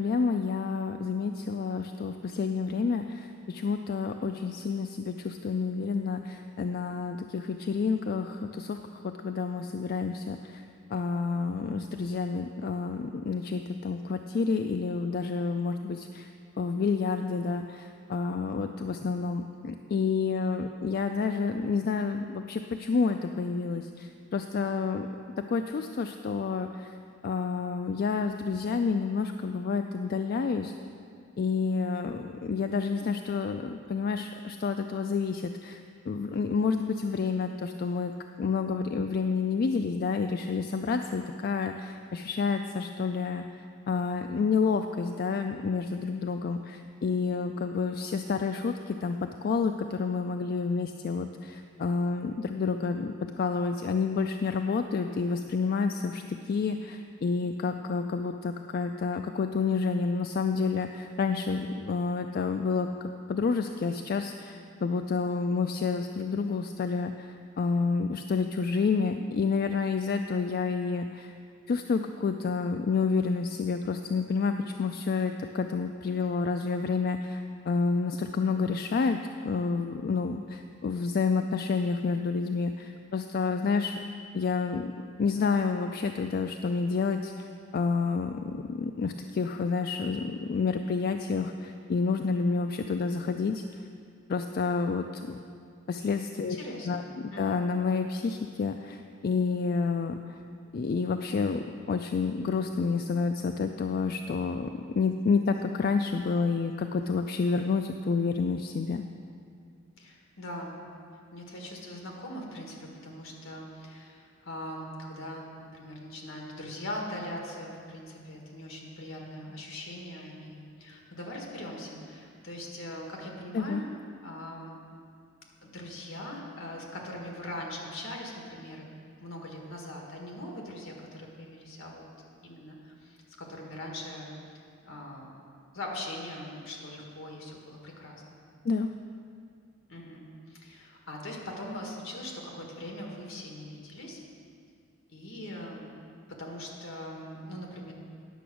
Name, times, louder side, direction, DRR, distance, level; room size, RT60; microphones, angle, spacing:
voice 1, 0.0-10.6 10.9-16.3 16.6-25.1 25.5-26.9 27.2-30.7 31.4-35.8 36.1-38.1 38.4-43.4 43.9-62.9 63.3-71.3 71.7-79.2 79.4-84.0 84.3-84.9 85.2-87.5 87.7-93.6 94.3-95.4 95.9-96.6 96.9-97.0 97.4-100.4 100.7-109.0 123.5-123.8 138.6-138.9, left 4 dB, 45° left, 6 dB, 0.3 m, -29 dB
voice 2, 96.5-97.5 110.0-110.8 111.3-123.9 124.2-124.8 125.6-128.9 129.2-132.0 132.4-134.5 134.8-135.3 135.7-138.4 139.9-144.2 145.1-145.8 146.3-147.9, left 1 dB, 70° left, 0 dB, 1.7 m, -41 dB
10.0 x 6.9 x 6.1 m, 2.3 s
head